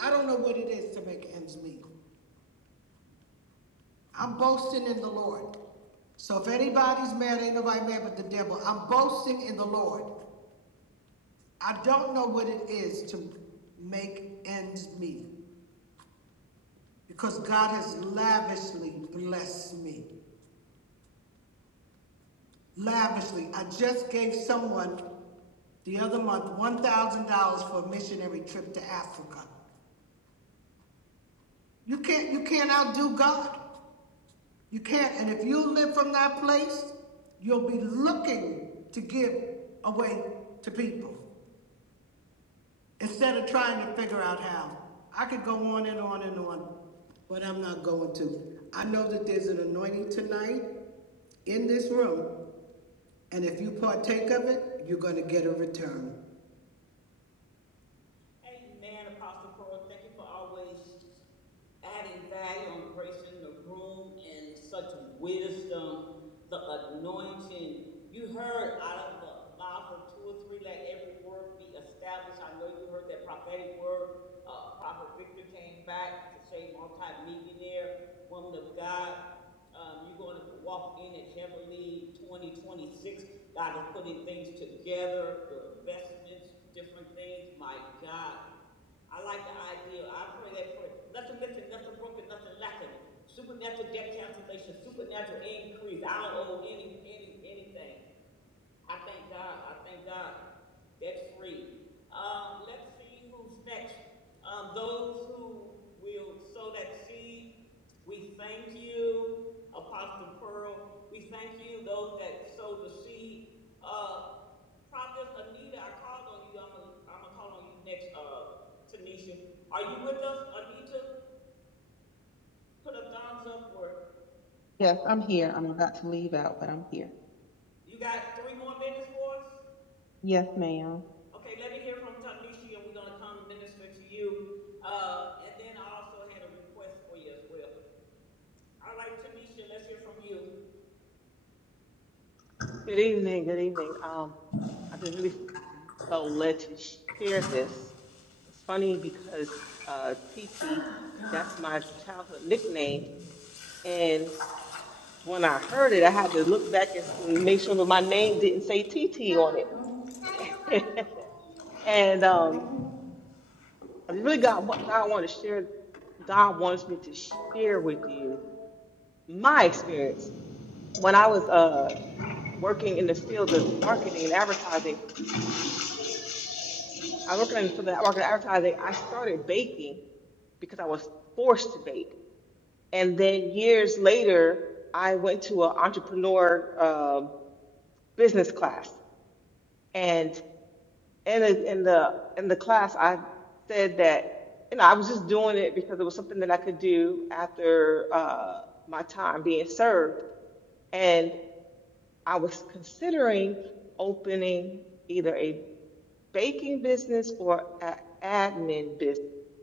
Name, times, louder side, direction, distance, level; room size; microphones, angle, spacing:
voice 1, 0.0-1.8 4.1-5.4 6.2-10.0 11.6-13.3 13.8-14.1 14.4-15.2 17.2-20.0 22.8-25.0 25.9-29.4 31.9-33.5 34.7-36.8 37.4-38.6 38.9-39.4 39.8-40.2 40.6-41.2 43.0-44.7 45.1-46.6 47.3-48.4 48.7-50.6 51.5-52.3 53.3-56.1, right 3 dB, 80° right, 2.9 m, -28 dB
voice 2, 58.4-61.0 61.8-66.0 66.5-67.8 68.1-74.1 74.4-76.1 76.4-77.9 78.3-79.2 79.7-83.2 83.5-88.4 89.1-92.9 93.3-98.0 98.8-100.4 101.0-101.6 102.1-104.0 104.4-107.5 108.0-109.4 109.7-110.8 111.1-113.4 113.8-114.2 114.9-118.5 118.9-119.4 119.7-121.1 122.8-123.9 127.9-129.4 131.3-134.4 134.8-137.7 138.8-140.5, left 1 dB, 25° left, 4.3 m, -41 dB
voice 3, 124.8-127.1 130.2-131.0, left 3 dB, 45° left, 0.8 m, -28 dB
voice 4, 142.9-144.3 145.0-145.3 146.1-146.6 146.8-146.9 147.2-147.7 148.7-149.5 149.9-150.8 151.3-151.8 152.1-153.0 153.8-154.3 155.3-159.6 160.7-160.8 161.2-161.3 161.9-162.6 164.1-165.7 166.3-167.3 167.5-168.4 169.3-170.1 171.0-172.0 172.6-173.6 173.9-174.0 174.3-174.9 177.3-180.0 180.8-181.0 181.4-182.0 182.9-184.6 184.9-187.3 188.2-188.9 189.9-190.3 191.3-193.3 193.7-194.2 194.7-198.6 198.9-200.1 200.9-201.3 202.3-203.6 204.0-204.8 205.1-205.6 206.3-209.2, equal, ahead, 0.9 m, -25 dB
voice 5, 143.7-144.1 144.5-145.3 146.0-146.5 147.1-152.9 153.2-158.3 159.3-164.8 166.2-166.4 167.2-168.7 169.6-177.7 178.0-178.3 178.8-179.5, left 2 dB, 75° left, 7.2 m, -38 dB
22.5 x 21.5 x 7.2 m
head